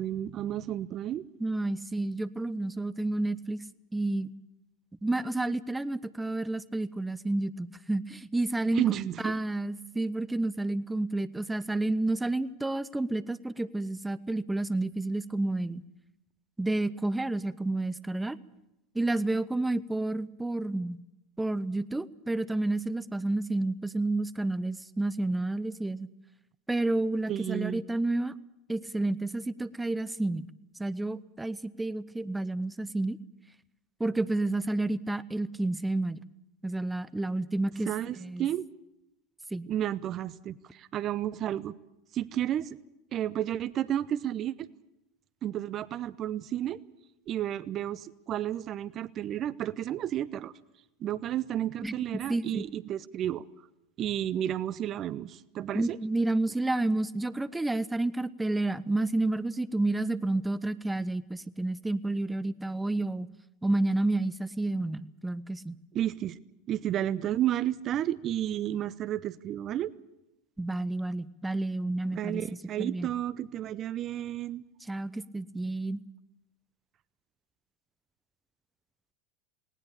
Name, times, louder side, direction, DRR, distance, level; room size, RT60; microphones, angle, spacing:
voice 1, 0.0-1.3 8.7-9.3 27.3-27.8 37.9-38.7 39.7-41.7 42.1-42.8 43.1-44.7 45.4-46.8 47.3-50.5 51.0-53.4 54.0-56.0 65.9-66.4 66.7-69.9 72.1-74.6, right 11 dB, 40° right, 20 dB, 0.8 m, -32 dB
voice 2, 1.4-3.6 3.9-4.3 5.0-8.8 9.2-15.8 16.6-18.4 18.9-21.0 21.4-26.1 26.7-28.3 28.7-30.5 30.8-33.2 34.0-36.2 36.6-37.9 38.2-38.5 39.5-39.7 51.8-51.9 52.3-52.6 55.7-63.3 63.6-65.7 70.6-72.4 72.8-73.1 74.9-76.0, right 2 dB, 10° right, 18 dB, 0.8 m, -30 dB
19.0 x 19.0 x 8.7 m, 0.88 s
hypercardioid pair, 85°, 0 cm